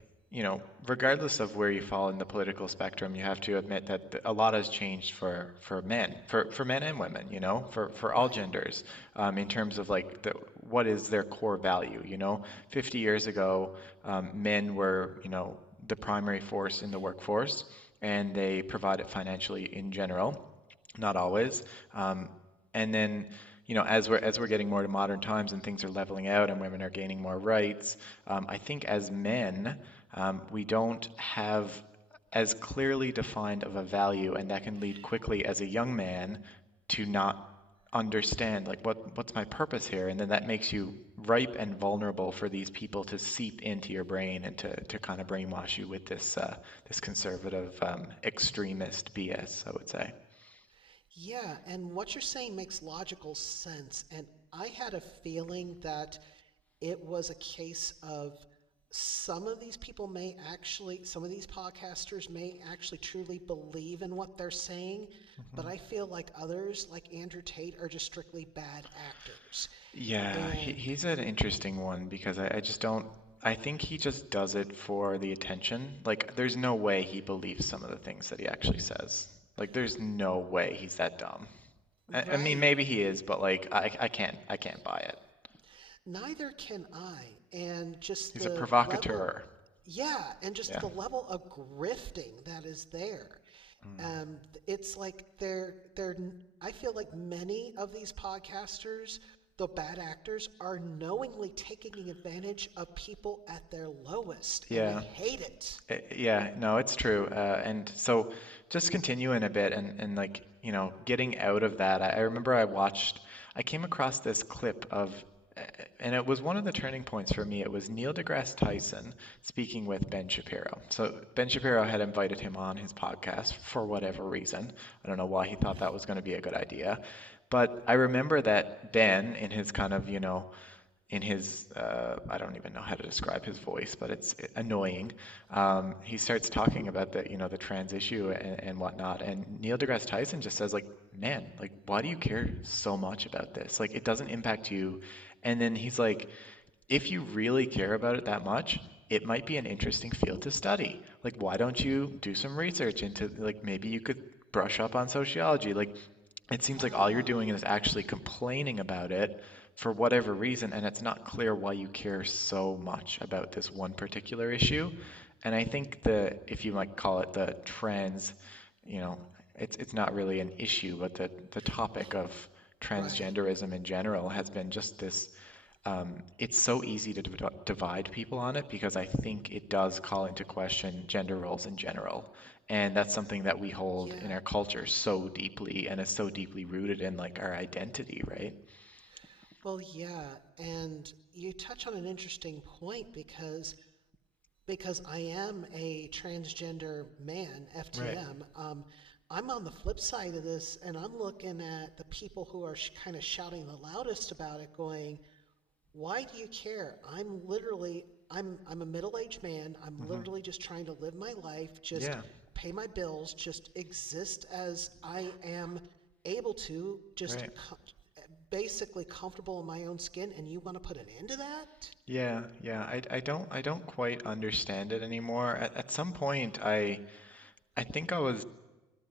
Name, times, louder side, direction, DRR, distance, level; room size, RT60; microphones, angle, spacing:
voice 1, 0.3-20.4 20.9-22.3 22.7-31.8 32.3-36.6 36.9-37.3 37.9-40.9 41.2-50.1 50.4-50.6 65.5-65.7 69.1-69.4 70.0-73.1 73.4-79.3 79.6-81.7 82.1-85.1 88.3-89.3 90.7-90.9 93.8-94.0 104.7-105.0 105.9-110.3 110.6-115.2 115.6-128.6 128.9-130.8 131.1-140.8 141.1-146.6 146.9-148.8 149.1-154.2 154.5-156.1 156.5-169.2 169.5-172.5 172.8-189.1 197.9-198.1 210.0-210.2 211.9-212.2 217.3-217.5 222.1-228.4, left 1 dB, 10° left, 11 dB, 1.3 m, -33 dB
voice 2, 34.8-35.2 50.7-54.3 54.5-56.5 56.8-58.4 58.9-70.8 79.6-79.8 82.1-82.7 84.7-84.8 85.6-89.2 89.8-96.3 96.6-105.8 156.7-157.4 171.6-172.1 172.9-173.3 184.0-184.4 189.0-193.9 194.7-205.4 205.9-208.0 208.3-215.8 216.2-217.8 218.1-221.9, right 7 dB, 40° right, 8 dB, 1.2 m, -40 dB
20.5 x 13.5 x 10.0 m, 1.1 s
supercardioid pair, 70°, 14 cm